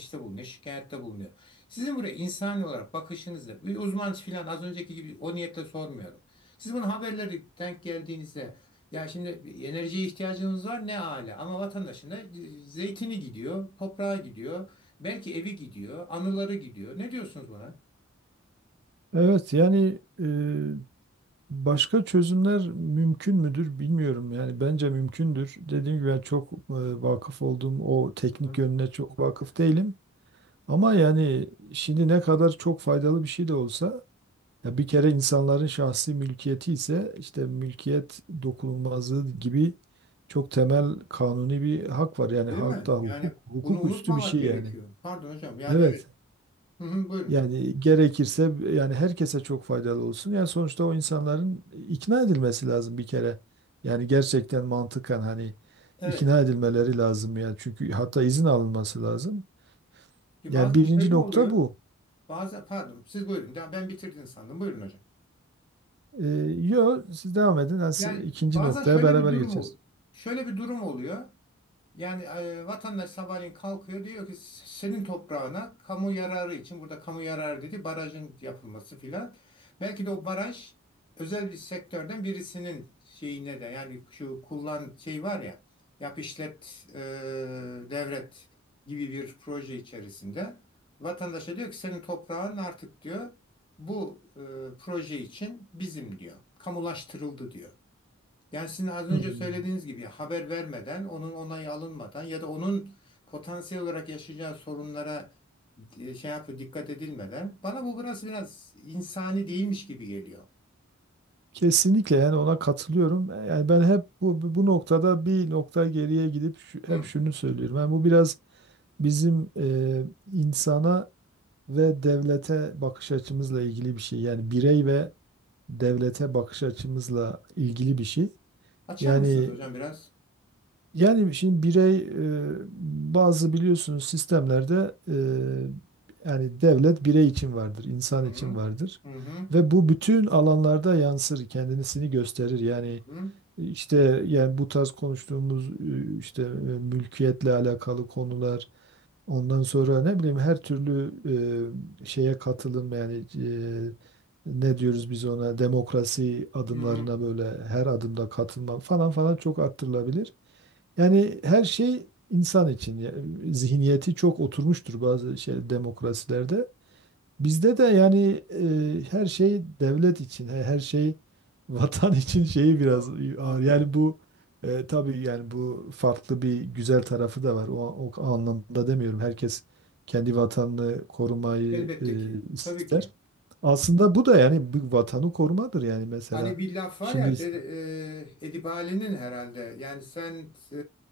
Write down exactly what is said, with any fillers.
işte bulunuyor, şikayette bulunuyor. Sizin buraya insani olarak bakışınızda, bir uzman filan az önceki gibi o niyetle sormuyorum. Siz bunu haberleri denk geldiğinizde, ya şimdi enerjiye ihtiyacımız var ne âlâ ama vatandaşına zeytini gidiyor, toprağı gidiyor, belki evi gidiyor, anıları gidiyor. Ne diyorsunuz buna? Evet yani e, başka çözümler mümkün müdür bilmiyorum. Yani bence mümkündür. Dediğim gibi ben çok e, vakıf olduğum o teknik Hı? yönüne çok vakıf değilim. Ama yani şimdi ne kadar çok faydalı bir şey de olsa ya bir kere insanların şahsi mülkiyeti ise işte mülkiyet dokunulmazlığı gibi çok temel kanuni bir hak var. Yani Değil hak mi? da Yani hukuk, bunu hukuk üstü bir unutmamak şey yani. gerekiyor. Pardon hocam. Yani Evet. hı hı, buyurun. Yani gerekirse yani herkese çok faydalı olsun. Yani sonuçta o insanların ikna edilmesi lazım bir kere. Yani gerçekten mantıken hani Evet. ikna edilmeleri lazım yani. Çünkü hatta izin alınması lazım. E Yani bazen birinci şöyle nokta oluyor. bu. Bazen pardon siz buyurun. Ya ben bitirdim sandım. Buyurun hocam. Ee, yo siz devam edin. Yani siz- Yani ikinci bazen noktaya şöyle bir beraber durum ol- geçeceğiz. şöyle bir durum oluyor. Yani e, vatandaş sabahleyin kalkıyor diyor ki senin toprağına kamu yararı için burada kamu yararı dedi barajın yapılması filan. Belki de o baraj özel bir sektörden birisinin şeyine de yani şu kullan şey var ya yap işlet e, devret gibi bir proje içerisinde vatandaşa diyor ki senin toprağın artık diyor bu e, proje için bizim diyor. Kamulaştırıldı diyor. Yani sizin az önce Hmm. söylediğiniz gibi haber vermeden, onun onayı alınmadan ya da onun potansiyel olarak yaşayacağı sorunlara e, şey yapı dikkat edilmeden bana bu burası biraz insani değilmiş gibi geliyor. Kesinlikle yani ona katılıyorum. Yani ben hep bu, bu noktada bir nokta geriye gidip şu- hep Hı, şunu söylüyorum. Yani bu biraz bizim e, insana ve devlete bakış açımızla ilgili bir şey. Yani birey ve devlete bakış açımızla ilgili bir şey. açar mısınız Yani hocam biraz? yani şimdi birey e, bazı biliyorsunuz sistemlerde e, yani devlet birey için vardır, Hı insan için hı, vardır. hı hı, Ve bu bütün alanlarda yansır, kendisini gösterir. Yani hı işte yani bu tarz konuştuğumuz e, işte e, mülkiyetle alakalı konular, ondan sonra ne bileyim her türlü e, şeye katılım yani e, ne diyoruz biz ona demokrasi hı, hı. adımlarına böyle her adımda katılma falan falan çok arttırılabilir. Yani her şey insan için yani zihniyeti çok oturmuştur bazı şey demokrasilerde. Bizde de yani e, her şey devlet için, he- her şey vatan için şeyi biraz Doğru, ağır. doğru. Yani bu e, tabii yani bu farklı bir güzel tarafı da var. O, o anlamda demiyorum. Herkes kendi vatanını korumayı Elbette ki. e, Tabii ki. ister. Aslında bu da yani bir vatanı korumadır yani Hani mesela. bir laf var Şimdi ya de, e, Edip Ali'nin herhalde yani sen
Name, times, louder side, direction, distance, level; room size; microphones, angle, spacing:
voice 1, 0.0-8.6 8.9-17.8 28.3-28.6 42.5-43.3 43.6-46.0 46.8-47.3 56.0-56.3 60.4-61.6 62.3-65.0 68.0-69.7 70.1-71.3 71.9-80.7 81.2-85.6 86.0-88.4 88.8-90.6 91.0-93.4 93.8-97.7 98.5-103.0 103.3-105.3 105.8-110.5 116.9-117.1 128.9-130.1 138.1-138.6 139.0-139.5 143.1-143.4 156.7-157.1 172.9-173.1 173.4-173.8 181.7-182.4 182.6-183.1 186.3-190.8, equal, 25° left, 1.7 m, -35 dB
voice 2, 19.1-20.8 21.5-29.9 30.7-34.0 34.6-39.7 40.3-44.7 45.7-45.9 47.3-53.4 53.8-55.5 56.2-59.4 60.5-61.7 66.1-69.5 99.1-99.5 111.5-116.5 116.8-118.3 119.0-121.1 121.7-125.1 125.7-128.3 129.0-129.5 130.9-135.8 136.2-138.9 139.5-143.0 143.6-148.6 149.3-153.9 154.5-160.3 161.0-166.7 167.4-171.1 171.7-174.1 174.6-179.6 180.1-183.0 183.6-186.5 187.1-187.4, right 3 dB, 50° right, 0.6 m, -24 dB
5.1 x 3.9 x 2.4 m
head